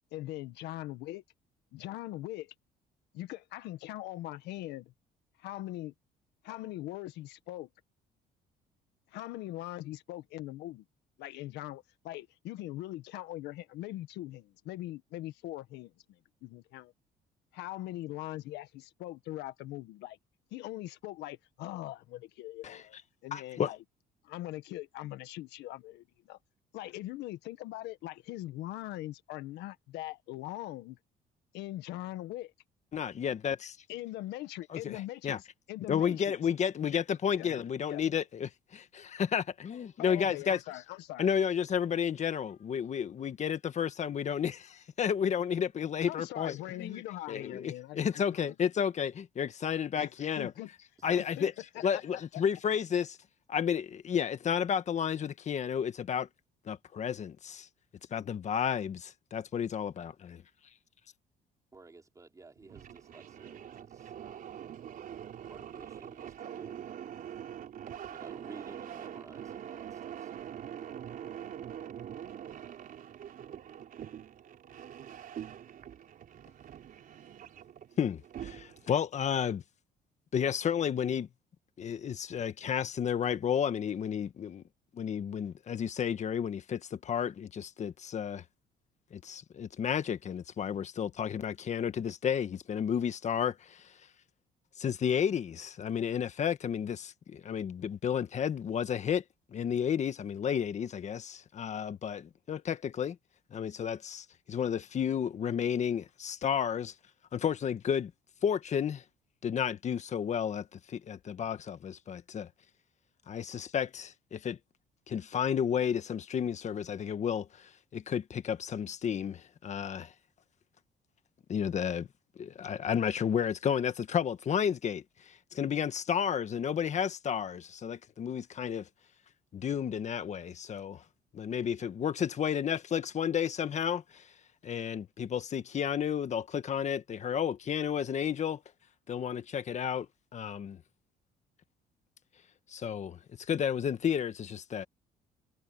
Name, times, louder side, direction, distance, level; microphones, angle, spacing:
voice 1, 0.1-1.2 1.7-2.5 3.1-4.9 5.4-5.9 6.4-7.7 9.1-10.8 11.2-16.9 17.5-20.2 20.5-23.0 23.2-23.8 24.2-26.4 26.7-31.0 31.5-32.5 33.9-36.3 37.3-37.6 37.9-38.0 40.0-41.3 46.1-48.0 48.4-48.5 49.9-50.1 50.4-50.7 51.2-51.5 51.7-51.8 52.1-52.2, left 16 dB, 85° left, 1.7 m, -41 dB
voice 2, 23.3-23.7 32.9-33.8 34.7-35.4 35.9-40.6 41.2-47.0 47.3-50.5 51.0-51.5 51.8-53.2 53.5-56.3 56.7-57.7 58.1-60.4 78.0-79.6 80.3-81.3 81.8-84.6 84.9-88.4 89.1-93.9 94.8-99.2 99.5-103.2 103.5-106.9 107.3-108.1 108.4-109.0 109.4-112.5 113.3-114.6 115.1-120.1 121.5-122.1 122.4-128.9 129.5-131.0 131.3-134.3 134.6-138.6 139.1-140.1 140.3-140.8 142.7-144.8, left 8 dB, 45° left, 1.5 m, -32 dB
voice 3, 61.7-64.5 65.5-66.8 67.1-67.5 68.0-70.4 70.8-71.1, right 3 dB, 20° right, 4.2 m, -53 dB
sound 1, 62.6-78.9, right 9 dB, 55° right, 4.5 m, -44 dB
cardioid pair, 110°, 17 cm